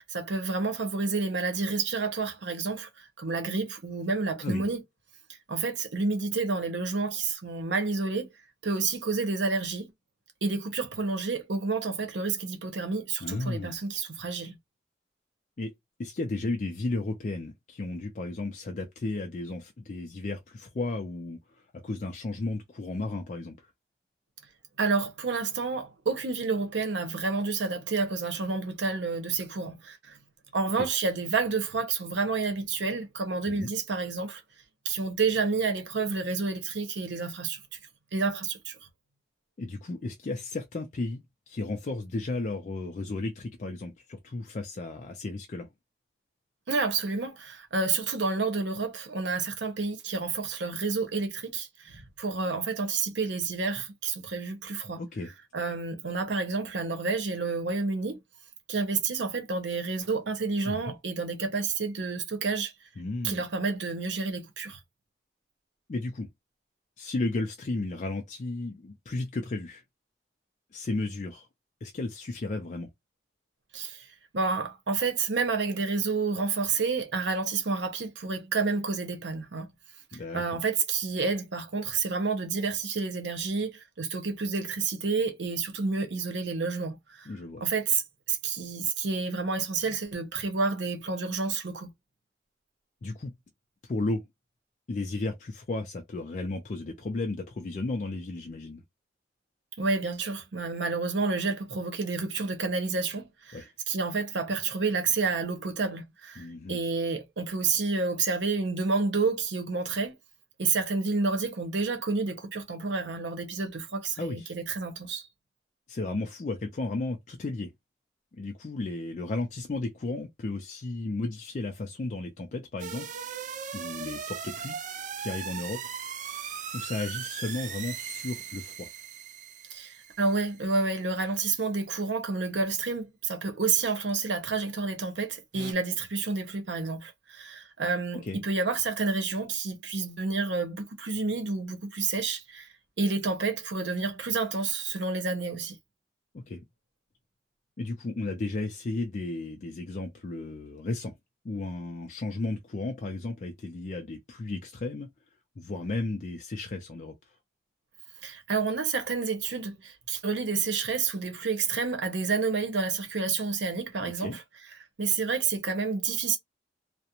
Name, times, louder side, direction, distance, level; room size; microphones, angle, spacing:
voice 1, 0.0-4.8 5.3-8.3 8.6-9.9 10.4-14.6 24.8-30.2 30.5-34.4 34.8-37.8 38.1-38.8 46.7-55.0 55.5-58.2 58.7-62.7 63.2-64.8 73.7-74.1 74.3-79.7 80.1-87.3 87.6-88.0 88.3-91.9 99.8-110.1 110.6-115.3 129.7-142.7 143.0-145.8 158.2-164.4 165.0-166.4, right 4 dB, 85° right, 0.8 m, -29 dB
voice 2, 13.2-13.8 15.6-15.7 16.0-23.7 30.8-30.9 33.5-33.7 39.6-45.7 55.0-55.3 60.6-60.9 63.0-63.4 65.9-66.3 67.0-69.8 70.7-71.5 71.8-72.9 80.1-80.6 87.3-87.7 93.0-93.4 93.8-94.2 94.9-98.8 103.5-103.7 106.4-106.8 114.2-114.5 115.9-117.7 118.4-125.9 126.7-128.9 138.2-138.4 146.3-146.6 147.8-151.1 151.4-155.1 155.6-157.1 164.0-164.4, left 2 dB, 45° left, 0.4 m, -34 dB
sound 1, 122.8-130.6 135.5-135.7, right 7 dB, 45° right, 0.4 m, -38 dB
2.4 x 2.1 x 2.8 m
head